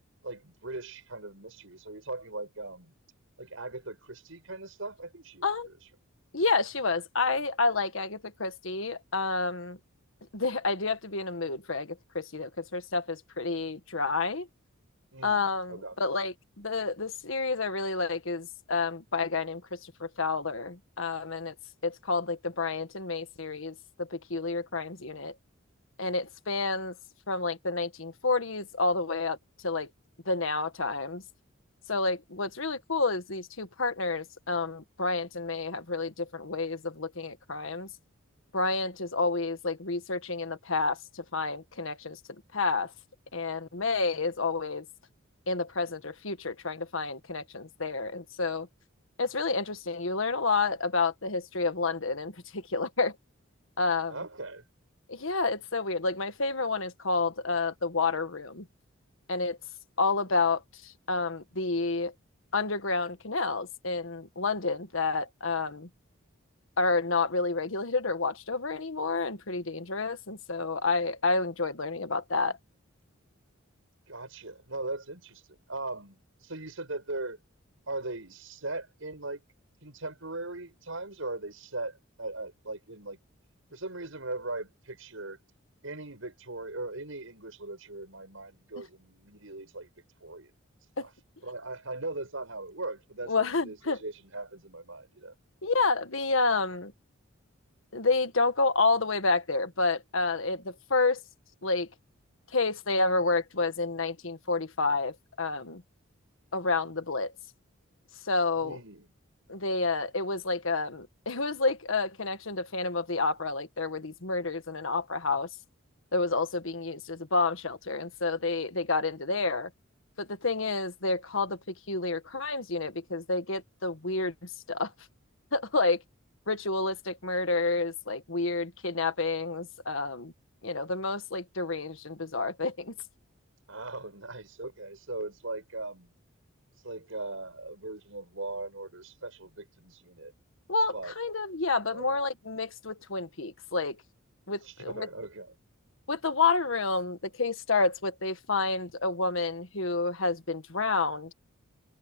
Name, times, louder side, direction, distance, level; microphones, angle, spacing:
voice 1, 0.2-2.9 3.4-5.8 15.1-16.0 54.1-54.6 74.1-75.4 75.7-77.4 77.9-79.4 79.8-83.2 83.7-85.4 85.8-89.9 90.2-90.5 91.0-91.1 91.4-95.3 108.6-109.1 133.7-136.1 136.8-140.3 140.9-141.1 141.9-142.2 144.8-145.5, right 2 dB, 70° right, 7.3 m, -39 dB
voice 2, 6.3-9.8 10.3-14.5 15.2-21.5 21.8-25.3 26.0-27.0 27.3-29.4 29.6-29.9 30.2-31.2 31.9-37.9 38.5-42.2 42.5-42.9 43.3-44.9 45.5-48.7 49.2-53.2 53.8-54.2 55.1-58.7 59.3-59.6 60.0-62.1 62.5-65.9 66.8-72.6 91.0-91.1 93.3-94.0 95.6-96.9 97.9-101.2 101.6-101.9 102.5-105.8 106.5-107.3 108.2-108.8 109.5-115.5 116.1-119.7 120.2-121.6 121.9-124.9 125.5-126.0 126.5-130.3 130.6-132.9 140.7-144.0 144.5-145.1 146.1-151.3, left 3 dB, 70° left, 1.5 m, -29 dB
head